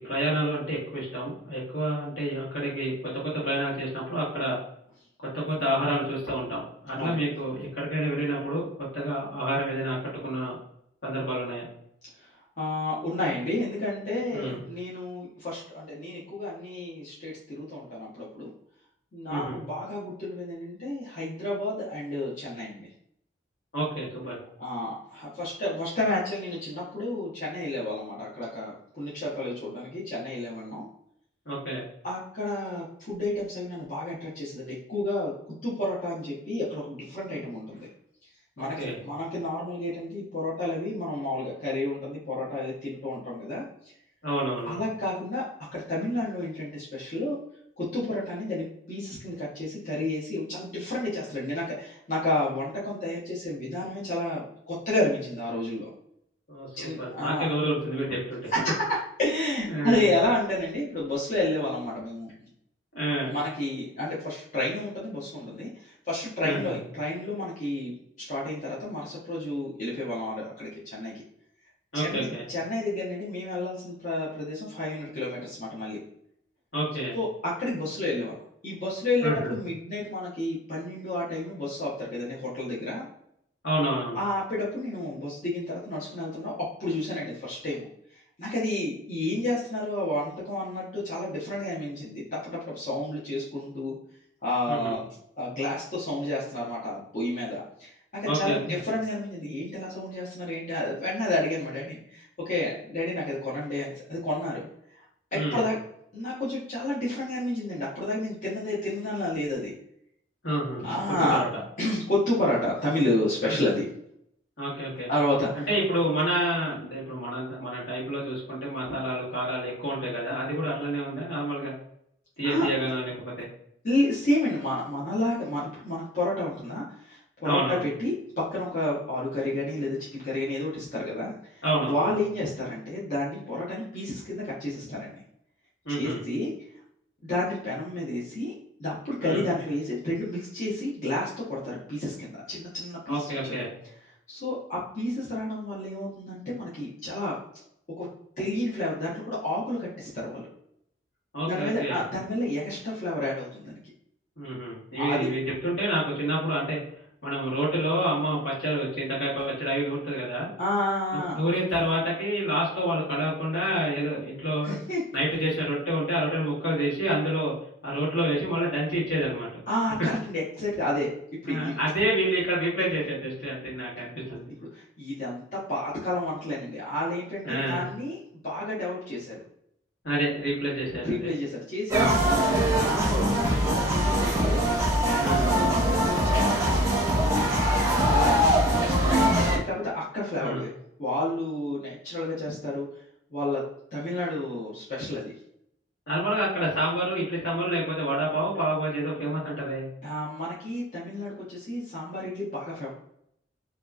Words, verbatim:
ప్రయాణాలు అంటే ఎక్కువ ఇష్టం. ఎక్కువ అంటే అక్కడికి కొత్త కొత్త ప్రయాణాలు చేసినప్పుడు అక్కడ కొత్త కొత్త ఆహారాలు చూస్తూ ఉంటాం. అట్లా అవును. మీకు ఎక్కడికైనా వెళ్ళినప్పుడు కొత్తగా ఆహారం ఏదైనా ఆకట్టుకున్న సందర్భాలున్నాయా? ఆహ్, ఉన్నాయండి. ఎందుకంటే హ్మ్. నేను ఫస్ట్ అంటే నేనెక్కువగా అన్ని స్టేట్స్ తిరుగుతూ ఉంటాను అప్పుడప్పుడు. హుహు. నాకు బాగా గుర్తుండిపోయిందేంటంటే హైదరాబాద్ అండ్ చెన్నై అండి. ఓకే. సూపర్. ఆ! హ ఫస్ట్ ఫస్ట్ టైమ్ యాక్చువల్లీ నేను చిన్నప్పుడు చెన్నై ఎళ్ళేవాళ్ళమాట. అక్కడక పుణ్యక్షేత్రాలవి చూడడానికి చెన్నై ఎళ్ళేవాడినం. ఓకే. అక్కడ ఫుడ్ ఐటెమ్స్ అవి నన్ను బాగా అట్రాక్ట్ చేసేదండి. ఎక్కువగా కుత్తు పరోటా అని చెప్పి అక్కడ ఒక డిఫరెంట్ ఐటెమ్ ఉంటుంది. మనకి ఓకే. మనకి నార్మల్‌గా ఏంటంటే ఈ పరోటాలవి మనం మామూలుగా కర్రీ ఉంటుంది. పరోటా అది తింటూ ఉంటాం గదా! అవునవును. అలా కాకుండా అక్కడ తమిళనాడులో ఏంటంటే స్పెషల్ కొత్తు పరోటాని దాన్ని పీసెస్ కింద కట్ చేసి కర్రీ ఏసి చాలా డిఫరెంట్‌గా చేస్తారండి. నాకు నాకా వంటకం తయారు చేసే విధానమే చాలా కొత్తగా అనిపించింది ఆ రోజుల్లో. ఓహ్! చిన్ సూపర్. ఆ! నాకే నోరూరుతుంది మీరు చెప్తుంటే. అది ఆ! ఎలా అంటేనండి ఇప్పుడు బస్సులో ఎళ్ళేవాళ్ళం మాట మేము. ఆ! మనకి అంటే ఫస్ట్ ట్రైను ఉంటుంది. బస్సు ఉంటుంది. ఫస్ట్ ట్రైన్‌లో ఆహా! ట్రైన్‌లో మనకి స్టార్ట్ అయిన తర్వాత మరుసటి రోజు ఎళ్ళిపోయేవాళ్ళం ఆడ అక్కడికి చెన్నైకి. ఓకే. చెన్నై ఓకే. చెన్నై దగ్గర నుండి మేము వెళ్ళాల్సిన ప్ర ప్రదేశం ఐదు వందల కిలోమీటర్స్ మాట మళ్ళీ. ఓకే. సో, అక్కడికి బస్సులో ఎళ్ళేవాళ్ళం. ఈ బస్సులో హుహు. ఎళ్ళేటప్పుడు మిడ్‌నైట్ మనకి పన్నెండు ఆ టైంలో బస్సు ఆపుతారు కదండీ హోటల్ దగ్గర. అవునవునవును. ఆ ఆపేటప్పుడు నేను బస్సు దిగిన తర్వాత నడుచుకొని ఎళ్తున్నా అప్పుడు చూసానండి అది ఫస్ట్ టైము. నాకది ఏం జేస్తున్నారు ఆ వంటకం అన్నట్టు చాలా డిఫరెంట్‌గా అనిపించింది. టప టప టప సౌండ్‌లు చేసుకుంటూ హుహు. ఆహ్, ఆ గ్లాస్‌తో సౌండ్ చేస్తున్నారన్నమాట పొయ్యి మీద. నాకది ఓకే. చాలా ఓకే. డిఫరెంట్‌గా అనిపించింది. ఏంటి ఇలా సౌండ్ చేస్తున్నారు ఏంటి? ఆహ్, వెంటనే అది అడిగాను మా డ్యాడీని. ఓకే. డ్యాడీ నాకది కొనండి అనేసి. అది కొన్నారు. హ్మ్. ఇప్పటిదాకా నాకు కొంచెం చాలా డిఫరెంట్‌గా అనిపించిందండి. అప్పటిదాకా నేను తిన్నదే తిన్నదానిలా లేదది. ఆహా! ఆ! కొత్తు పరోటా. కొత్తు పరాటా తమిళ్ స్పెషల్ హుహు. అది. ఓకే. ఓకే. తర్వాత అంటే ఇప్పుడు మన అంటే ఇప్పుడు మన మన టైప్‌లో చూసుకుంటే మసాలాలు, కారాలు ఎక్కువుంటాయి గదా! అది గూడా అట్లనే ఉందా నార్మల్‌గా తియ్య అహా! తియ్యగానో లేకపోతే? లే సేమ్ అండి. మన మనలాగా మన ఇప్పుడు మనకు పరోటా ఉంటుందా? పరోటా అవునవును. పెట్టి పక్కన ఒక ఆలు కర్రీ గాని, లేదా చికెన్ కర్రీ గాని ఏదో ఒకటి ఇస్తారు గదా! అవునవునవును. వాళ్ళేం జేస్తారంటే దాన్ని పరోటాని పీసెస్ కింద కట్ చేసిస్తారండి. హుహు. చేసి దాన్ని పెనం మీదేసి ద అప్పుడు కర్రీ హ్మ్. దాంట్లో ఏసి రెండు మిక్స్ చేసి గ్లాస్‌తో కొడతారు పీసెస్ కింద. చిన్న చిన్న పీసెస్ ఓకే. ఓకే. వచ్చేలా. సో, ఆ పీసెస్ రావడం వల్ల ఏమవుతుందంటే మనకి చాలా ఒక తెలియని ఫ్లేవర్ దాంట్లో కూడా ఆకులు కట్టిస్తారు వాళ్ళు. ఓకే. దాని వల్ల ఓకే. ఆ! దాని వల్ల ఎగస్ట్రా ఫ్లేవర్ యాడ్ అవుతుంది దానికి. హుహు. ఇవి అది ఇవి చెప్తుంటే నాకు చిన్నప్పుడు అంటే మనం రోటిలో అమ్మ పచ్చడి చింతకాయ పచ్చడి అవి నూరుతది గదా! ఆ! ను ఆ! ఆ! నూరిన తర్వాతకి లాస్ట్‌లో వాళ్ళు కడగకుండా ఏదో ఇంట్లో నైట్ చేసిన రొట్టె ఉంటే, ఆ రొట్టెని ముక్కలు చేసి అందులో ఆ రోట్లో వేసి మళ్ళా దంచి ఇచ్చేదన్నమాట. ఆ! కరెక్ట్ అండి. ఎగ్జాక్ట్‌గా అదే. ఇప్పుడు ఆ! ఇన్ అదే వీళ్ళు ఇక్కడ రీప్లేస్ చేసారు జస్ట్ అంతే నాకనిపిస్తుంది. ఇప్పుడు ఇదంతా పాతకాలం వంటలేనండి. ఆళ్ళేంటంటే ఆ! దాన్ని బాగా డెవలప్ చేశారు. అదే రీప్లేస్ చేసారు అదే. రీప్లేస్ చేశారు. చేసి ఆ! కాకపోతే అక్కడ ఫ్లేవర్ హ్మ్. వేరు. వాళ్ళు నేచురల్‌గా చేస్తారు. వాళ్ళ తమిళనాడు స్పెషల్ అది. నార్మల్‌గా అక్కడ సాంబారు, ఇడ్లీ సాంబారు లేకపోతే వడాపావు, పావు బాజీ ఏదో ఫేమస్ అంటారే? ఆహ్, మనకి తమిళనాడుకొచ్చేసి సాంబార్, ఇడ్లీ బాగా ఫేమస్.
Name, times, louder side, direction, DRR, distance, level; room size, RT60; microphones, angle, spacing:
voice 1, 0.0-4.6 5.3-10.6 11.0-11.6 14.3-14.6 19.3-19.6 23.7-24.4 31.4-31.9 38.6-39.0 44.2-44.8 56.5-58.4 59.7-60.1 62.9-63.3 66.4-66.8 71.9-72.4 76.7-77.1 79.2-79.5 83.6-84.2 94.7-94.9 98.3-98.8 105.3-105.6 110.4-110.8 111.3-111.5 113.4-113.7 114.6-115.1 115.7-121.7 122.4-123.5 127.4-127.8 131.6-132.2 135.8-136.2 139.2-139.5 143.1-143.7 151.3-152.0 154.4-156.8 157.2-160.5 161.3-164.8 165.1-167.5 167.8-169.5 171.5-174.5 177.4-177.9 180.0-181.2 185.2-185.5 190.4-190.6 196.1-199.9, right 1 dB, 75° left, -5 dB, 1.3 m, -28 dB
voice 2, 12.6-18.5 19.1-22.9 24.6-30.9 32.0-37.9 38.6-43.9 44.6-47.4 47.8-55.9 56.8-57.5 58.5-62.3 63.3-71.2 71.9-76.0 77.1-78.4 78.6-83.1 84.2-87.9 88.1-93.9 94.4-95.1 95.4-104.6 105.0-105.8 106.1-109.7 110.8-111.4 111.8-113.8 115.1-115.7 122.4-122.7 123.8-135.2 136.0-136.5 137.2-138.5 138.8-143.6 144.3-147.3 148.0-148.1 148.4-150.5 151.5-153.8 155.0-155.3 160.6-161.4 164.6-165.0 169.7-171.1 171.4-171.8 174.7-179.4 181.0-190.7 191.0-192.9 193.3-193.6 193.9-195.3 200.0-202.9, left 1 dB, 45° left, -7 dB, 0.7 m, -31 dB
sound 1, 181.9-189.6, equal, 15° right, 0.6 m, -22 dB
2.7 x 2.3 x 2.2 m, 0.71 s
head